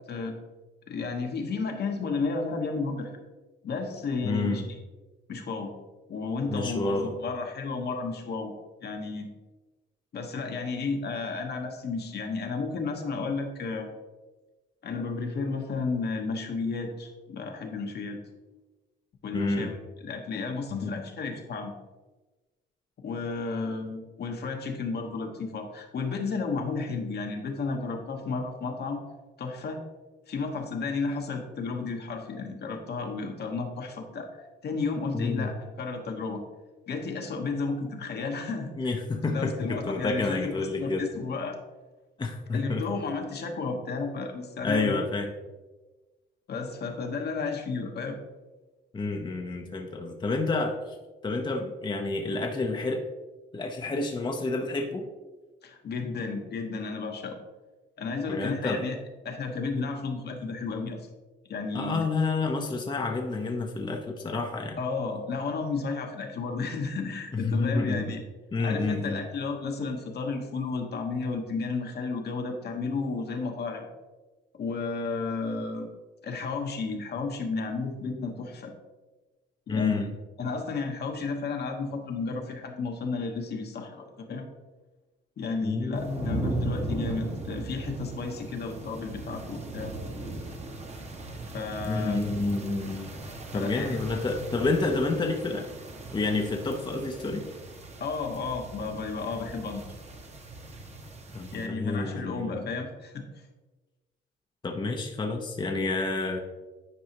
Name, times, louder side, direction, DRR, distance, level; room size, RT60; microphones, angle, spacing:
voice 1, 0.9-3.1 3.6-4.8 5.3-5.7 6.1-8.5 8.8-9.3 10.1-13.9 14.8-18.2 19.2-19.8 20.0-21.7 23.0-29.0 29.4-29.8 30.3-36.4 36.9-41.6 42.5-44.9 46.5-48.2 55.6-57.4 58.0-59.0 59.2-61.1 61.5-62.0 64.8-68.2 68.6-73.9 74.5-75.9 76.2-78.7 79.7-80.0 80.4-84.5 85.4-89.9 91.5-92.2 93.5-94.0 98.0-99.9 101.5-103.2 104.8-104.9, left 4 dB, 55° left, 3 dB, 1.1 m, -32 dB
voice 2, 4.2-4.6 6.5-7.1 19.3-19.7 20.7-20.9 35.1-35.5 38.8-41.0 42.2-42.8 44.6-45.3 48.9-50.9 51.2-53.0 53.5-55.1 58.3-58.8 61.7-64.8 67.3-68.0 68.5-69.2 79.7-80.1 85.6-86.6 91.8-93.1 93.5-95.7 96.1-97.5 101.3-102.5 104.6-106.4, left 3 dB, 25° left, 2 dB, 0.7 m, -29 dB
sound 1, 85.9-101.7, right 2 dB, 35° right, 1.0 m, -38 dB
9.6 x 4.7 x 2.9 m, 1.2 s
cardioid pair, 90°, 20 cm